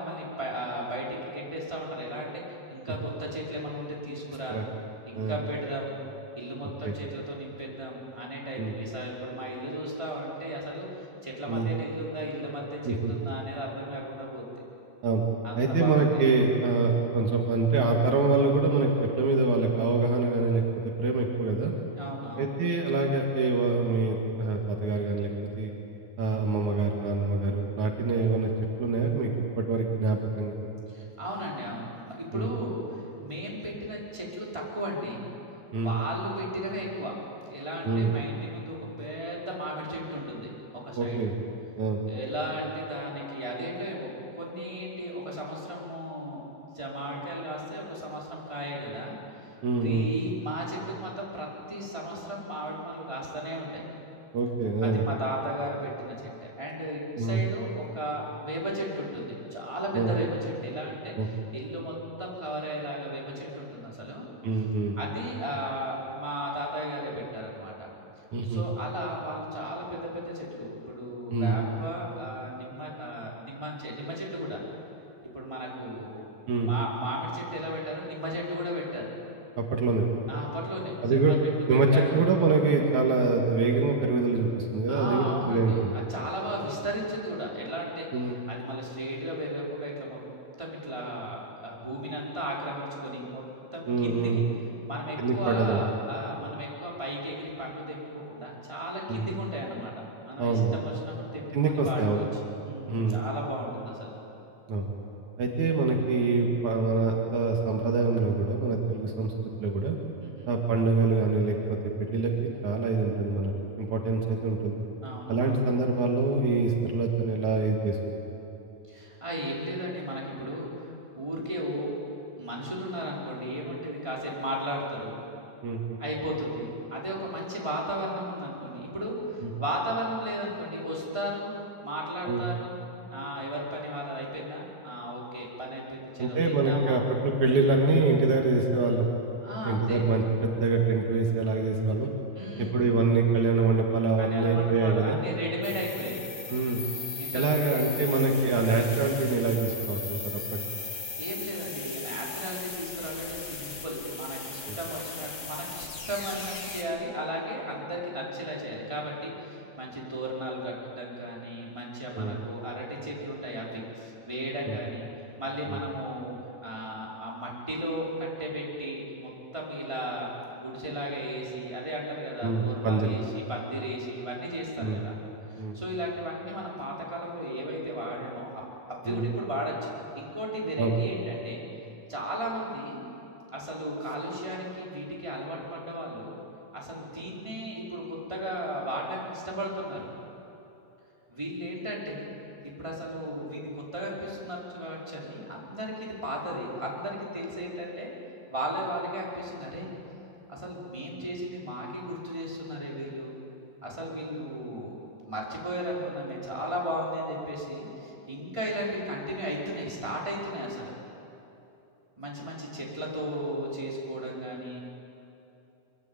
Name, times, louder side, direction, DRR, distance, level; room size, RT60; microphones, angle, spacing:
voice 1, 0.0-2.4 2.7-4.6 5.1-6.0 6.4-14.5 15.4-16.1 21.9-22.5 30.9-35.2 35.8-37.2 37.5-40.5 40.8-41.2 42.1-44.1 44.4-46.4 46.7-49.1 49.4-53.8 54.8-56.1 56.4-64.3 65.0-67.9 68.5-74.6 75.2-76.2 76.6-79.1 80.3-81.3 81.6-82.2 84.9-88.1 88.5-90.2 90.6-93.4 93.7-94.4 94.9-99.9 100.3-102.2 102.6-104.1 110.2-110.5 115.0-115.6 118.9-121.9 122.4-125.1 126.0-131.5 131.8-132.7 133.1-137.0 139.4-140.1 142.3-142.8 144.2-146.2 147.2-148.3 150.9-165.1 165.4-166.4 166.6-175.2 175.5-178.5 178.9-181.6 182.1-183.0 183.5-186.4 186.7-190.1 191.3-192.3 192.6-198.1 198.5-199.9 200.5-203.3 203.8-205.0 205.3-210.9 212.2-214.8, equal, 10° right, -4 dB, 4.8 m, -35 dB
voice 2, 12.9-13.3 15.0-15.2 15.6-20.6 21.0-21.7 22.4-25.3 25.6-25.7 26.2-28.5 28.8-29.3 29.6-30.5 32.3-32.5 35.7-35.9 37.8-38.1 41.0-41.3 41.8-42.0 49.6-50.1 54.3-55.0 57.2-57.4 59.9-60.1 61.2-61.3 64.4-65.0 68.3-68.6 71.3-71.6 76.5-76.7 79.6-80.1 81.0-81.3 81.7-85.9 88.1-88.4 93.9-94.4 95.2-95.8 99.1-99.3 100.4-100.7 101.5-102.3 102.9-103.2 104.7-104.8 105.4-109.3 109.6-110.0 110.5-111.8 112.1-112.3 112.6-113.5 113.8-114.8 115.3-118.0 125.6-126.0 129.4-129.5 132.3-132.4 136.2-139.1 139.6-142.1 142.6-145.2 146.5-146.8 147.3-150.6 154.7-154.8 162.1-162.3 164.7-164.8 165.7-165.8 172.4-173.1 174.8-175.0 175.6-175.8 179.1-179.2 180.8-181.0, right 3 dB, 65° right, 1 dB, 3.3 m, -25 dB
sound 1, 145.6-156.8, left 4 dB, 45° left, 3.3 m, -38 dB
24.5 x 23.5 x 9.0 m, 2.9 s
omnidirectional pair, 3.6 m